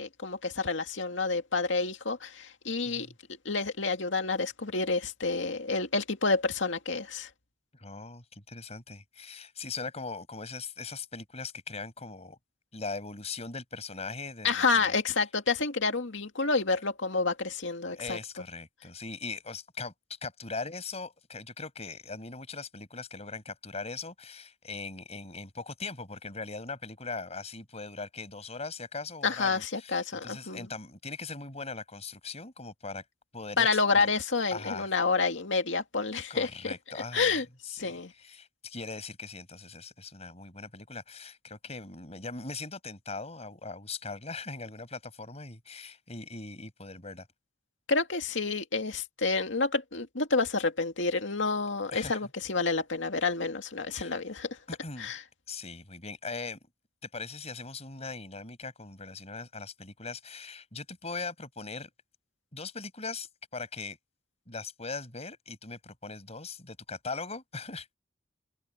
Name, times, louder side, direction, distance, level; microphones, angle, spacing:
voice 1, 0.0-3.1 3.5-7.3 14.4-18.2 29.2-30.7 33.6-36.7 37.1-38.1 47.9-54.6 55.0-55.2, left 4 dB, 85° left, 2.2 m, -29 dB
voice 2, 7.7-12.4 12.7-14.9 18.0-19.9 20.2-33.0 33.3-34.1 34.5-34.9 36.3-37.3 37.7-47.3 51.9-52.2 53.9-54.1 54.7-55.1 55.5-56.6 57.1-61.9 62.5-63.3 63.5-64.0 64.5-68.0, left 4 dB, 35° left, 6.5 m, -40 dB
head